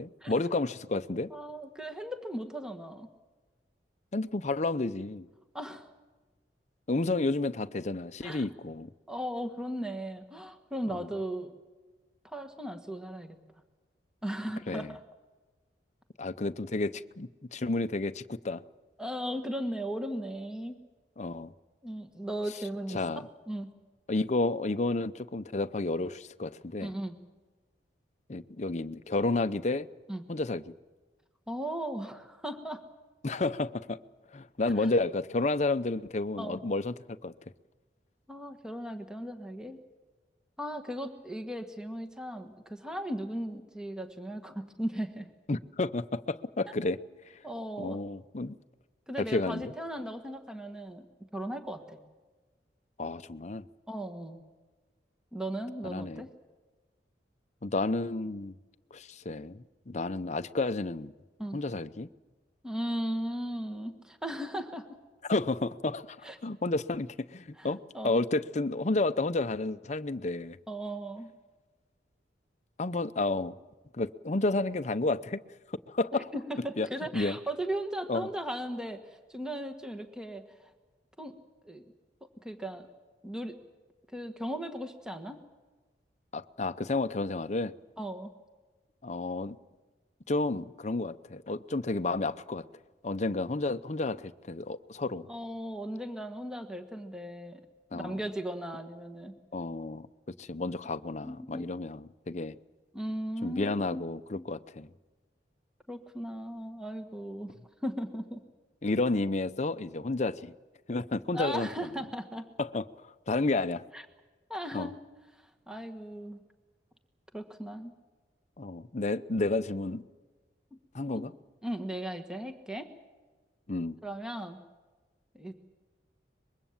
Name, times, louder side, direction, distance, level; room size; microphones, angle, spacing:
voice 1, 0.0-1.3 4.1-5.3 6.9-8.9 10.9-11.1 14.7-14.9 16.2-18.6 21.2-21.5 22.9-23.3 24.1-26.9 28.3-29.9 30.3-30.6 33.2-34.0 34.3-37.3 45.5-47.0 47.3-47.4 47.8-48.5 49.2-49.7 53.0-53.7 55.8-56.2 57.6-58.6 58.9-61.1 61.5-62.1 65.2-67.8 68.0-70.6 72.8-73.5 73.9-75.4 75.7-76.3 76.8-76.9 77.1-77.4 78.1-78.3 86.3-87.7 89.0-89.6 90.3-92.6 93.0-95.3 97.9-98.2 99.5-100.1 100.4-102.5 103.4-104.9 108.8-110.5 110.9-111.7 112.6-113.8 114.7-114.9 118.6-120.0 120.9-121.3 123.7-124.0, left 2 dB, 40° left, 0.7 m, -31 dB
voice 2, 1.3-3.1 5.5-5.9 8.2-8.4 9.1-11.5 12.2-13.4 14.2-15.0 19.0-20.8 21.8-23.7 26.8-27.2 30.1-30.2 31.5-32.8 34.8-34.9 36.4-36.6 38.3-39.8 40.6-45.3 47.4-48.0 49.1-51.1 51.3-52.0 53.9-54.4 55.3-56.3 61.4-61.6 62.6-64.9 66.2-66.4 67.6-67.7 67.9-68.2 70.7-71.3 76.1-79.0 79.3-80.4 81.2-81.4 81.6-81.8 82.2-82.9 83.2-83.6 84.1-85.4 88.0-88.3 95.3-97.6 97.9-99.4 101.2-101.7 102.9-104.5 105.9-107.5 107.8-108.4 111.3-112.5 113.9-114.0 114.5-115.0 115.3-116.4 117.3-117.9 121.1-121.2 121.6-122.9 124.0-124.6 125.3-125.5, right 1 dB, 5° right, 1.4 m, -37 dB
24.0 x 22.0 x 7.3 m
head